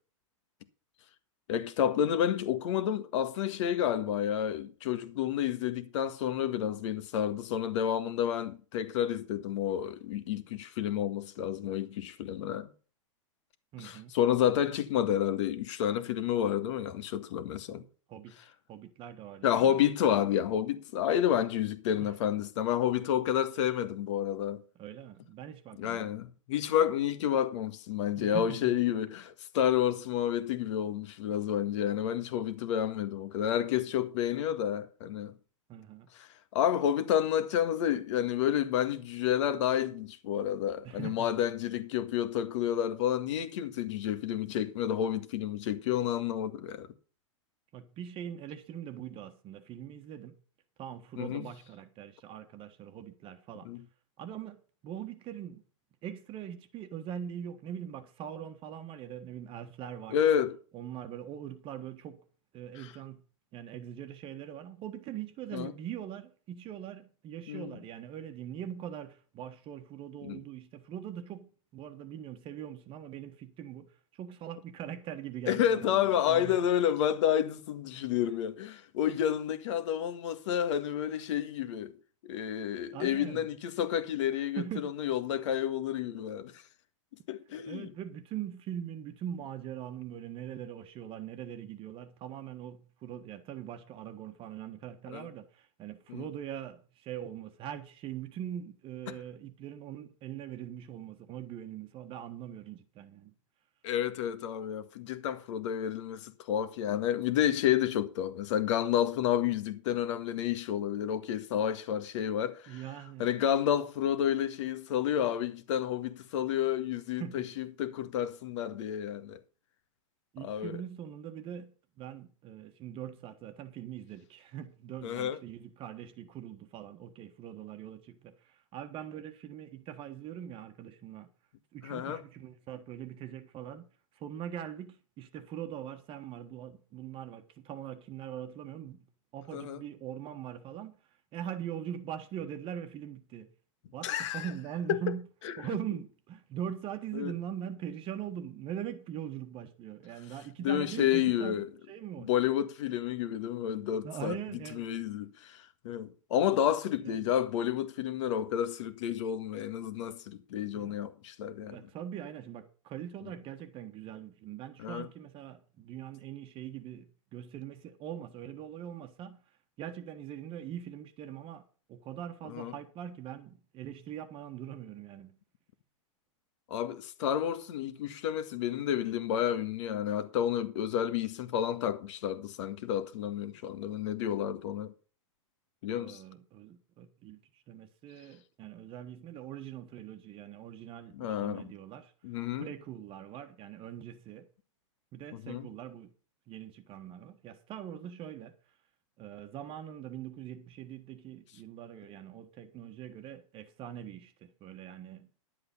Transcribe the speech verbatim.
Ya kitaplarını ben hiç okumadım. Aslında şey galiba ya çocukluğumda izledikten sonra biraz beni sardı. Sonra devamında ben tekrar izledim o ilk üç film olması lazım o ilk üç filmine. Hı hı. Sonra zaten çıkmadı herhalde. Üç tane filmi var değil mi? Yanlış hatırlamıyorsam. Hobbit. Hobbitler de var Ya diye biliyorum. Hobbit var ya. Hobbit ayrı bence Yüzüklerin Efendisi'nde. Ben Hobbit'i o kadar sevmedim bu arada. Öyle mi? Ben hiç bakmadım. Yani hiç bak iyi ki bakmamışsın bence ya. O şey gibi Star Wars muhabbeti gibi olmuş biraz bence. Yani ben hiç Hobbit'i beğenmedim o kadar. Herkes çok beğeniyor da hani. Hı hı. Abi Hobbit anlatacağınızda yani böyle bence cüceler daha ilginç bu arada. Hani madencilik yapıyor, takılıyorlar falan. Niye kimse cüce filmi çekmiyor da Hobbit filmi çekiyor onu anlamadım yani. Bak bir şeyin eleştirim de buydu aslında. Filmi izledim. Tamam Hı hı. Frodo baş karakter işte arkadaşları hobbitler falan. Abi ama bu hobbitlerin ekstra hiçbir özelliği yok. Ne bileyim bak Sauron falan var ya da ne bileyim elfler var. Evet. Onlar böyle o ırklar böyle çok e, egzan yani egzajeri şeyleri var ama hobbitlerin hiçbir özelliği yok. Hı. Yiyorlar, içiyorlar, Hı. yaşıyorlar. Yani öyle diyeyim. Niye bu kadar başrol Frodo oldu? İşte Frodo da çok bu arada bilmiyorum seviyor musun ama benim fikrim bu. Çok salak bir karakter gibi geldi Evet bana abi ya. Yani aynen öyle. Ben de aynısını düşünüyorum ya. O yanındaki adam olmasa hani böyle şey gibi. e, Evinden aynen. iki sokak ileriye götür onu yolda kaybolur gibi yani. Evet ve bütün filmin, bütün maceranın böyle nerelere aşıyorlar, nerelere gidiyorlar. Tamamen o Frodo, ya tabii başka Aragorn falan önemli karakterler var da yani Hı. Frodo'ya şey olması, her şeyin, bütün e, iplerin onun eline verilmiş olması, ona güvenilmesi falan ben anlamıyorum cidden yani. Evet evet abi ya. Cidden Frodo'ya verilmesi tuhaf yani. Bir de şey de çok tuhaf. Mesela Gandalf'ın abi yüzükten önemli ne işi olabilir? Okey savaş var şey var. Hani Yani Gandalf Frodo ile şeyi salıyor abi. İki tane Hobbit'i salıyor. Yüzüğü taşıyıp da kurtarsınlar diye yani. ilk Abi. filmin sonunda bir de ben e, şimdi dört saat zaten filmi izledik. Hı dört saat işte hı. Yüzük Kardeşliği kuruldu falan. Okey Frodo'lar yola çıktı. Abi ben böyle filmi ilk defa izliyorum ya arkadaşımla. Üç, Hı üç hı. buçuk saat böyle bitecek falan. Sonuna geldik. İşte Frodo var, sen var, bu, bunlar var. Kim, tam olarak kimler var hatırlamıyorum. Hı Apacık hı. bir orman var falan. E hadi yolculuk başlıyor dediler ve film bitti. What the fuck? Ben dedim, oğlum dört saat izledim lan ben perişan oldum. Ne demek bir yolculuk başlıyor? Yani daha iki Değil mi tane film şey sekiz gibi saat şey mi var? Bollywood filmi gibi değil mi? Böyle dört saat Hayır yani. bitmiyor izi. Evet. Ama daha sürükleyici abi. Bollywood filmleri o kadar sürükleyici olmuyor. En azından sürükleyici onu yapmışlar yani. Ya, tabii aynen. Şimdi bak kalite olarak gerçekten güzel bir film. Ben şu Evet. anki mesela dünyanın en iyi şeyi gibi gösterilmesi olmasa öyle bir olay olmasa gerçekten izlediğimde iyi filmmiş derim ama o kadar fazla Hı. hype var ki ben eleştiri yapmadan duramıyorum yani. Abi Star Wars'un ilk üçlemesi benim de bildiğim bayağı ünlü yani. Hatta ona özel bir isim falan takmışlardı sanki de hatırlamıyorum şu anda. Ne diyorlardı ona? Biliyor Ee, musun? ö- ö- ilk üçlemesi yani özel bir ismi de Original Trilogy yani orijinal Ha. beşleme diyorlar. Hı-hı. Prequel'lar var yani öncesi. Bir de Hı-hı. sequel'lar bu yeni çıkanlar var. Ya Star Wars'da şöyle e, zamanında bin dokuz yüz yetmiş yedideki yıllara göre yani o teknolojiye göre efsane bir işti. Böyle yani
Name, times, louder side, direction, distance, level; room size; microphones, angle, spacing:
voice 1, 1.5-12.7 13.8-17.8 19.4-24.6 25.8-35.4 36.2-46.9 51.2-51.5 53.7-53.8 60.1-60.6 62.8-62.9 65.5-65.7 67.5-67.8 70.2-70.4 75.5-81.9 82.2-86.5 87.3-87.9 95.1-95.3 96.1-96.2 103.8-112.8 113.2-119.4 120.4-120.8 125.0-125.4 131.8-132.2 139.5-139.8 144.0-144.5 144.9-145.0 147.2-147.3 150.6-151.7 152.2-154.4 154.7-161.8 164.8-165.1 172.5-172.7 176.7-184.9 185.8-186.2 191.1-191.6 192.2-192.7 195.3-195.7, left 10 dB, 60° left, 1.7 m, -30 dB
voice 2, 13.7-14.1 18.1-19.7 22.0-22.1 24.7-26.1 28.2-28.7 35.7-36.1 40.8-41.3 47.7-50.3 50.8-53.7 54.2-55.6 56.0-60.2 60.7-62.2 62.5-63.2 63.5-76.6 82.9-83.5 84.4-84.9 87.5-103.3 112.7-113.3 117.2-117.4 120.3-131.3 131.7-133.9 134.1-139.0 139.3-141.0 141.3-143.5 143.9-145.3 145.6-152.3 154.0-154.9 157.0-157.3 160.7-161.0 161.7-169.4 169.8-175.4 185.9-192.1 192.6-194.5 195.1-196.1 196.5-198.5 199.2-205.4, right 10 dB, 30° right, 1.3 m, -42 dB
11.5 x 8.0 x 5.5 m
hypercardioid pair, 130°, 17 cm